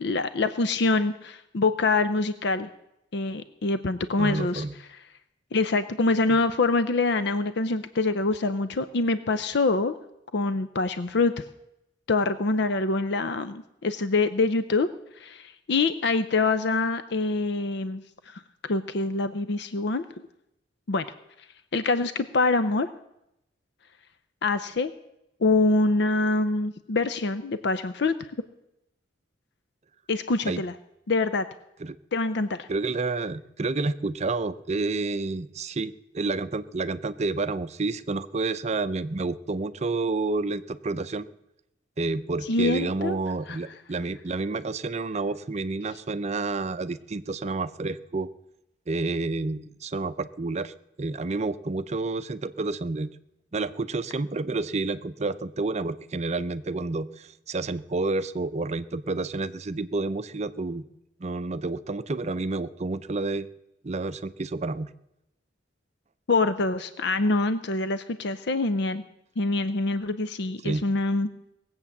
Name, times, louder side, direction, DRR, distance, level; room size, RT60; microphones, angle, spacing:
voice 1, 0.0-2.7 3.1-4.6 5.5-9.9 10.3-11.4 12.1-14.9 15.2-20.0 20.9-21.0 21.7-22.9 24.4-24.9 25.4-28.1 30.1-30.7 31.1-31.5 32.1-32.7 42.5-43.2 43.5-43.6 66.3-69.0 69.4-71.3, left 3 dB, 65° left, 12 dB, 0.6 m, -25 dB
voice 2, 4.2-4.7 30.5-30.6 31.8-32.0 32.7-41.2 42.0-48.3 48.9-50.7 51.0-53.1 53.5-60.8 61.2-63.5 63.8-64.9 70.6-70.9, right 3 dB, 35° right, 13 dB, 0.6 m, -29 dB
19.0 x 8.0 x 7.2 m, 0.85 s
head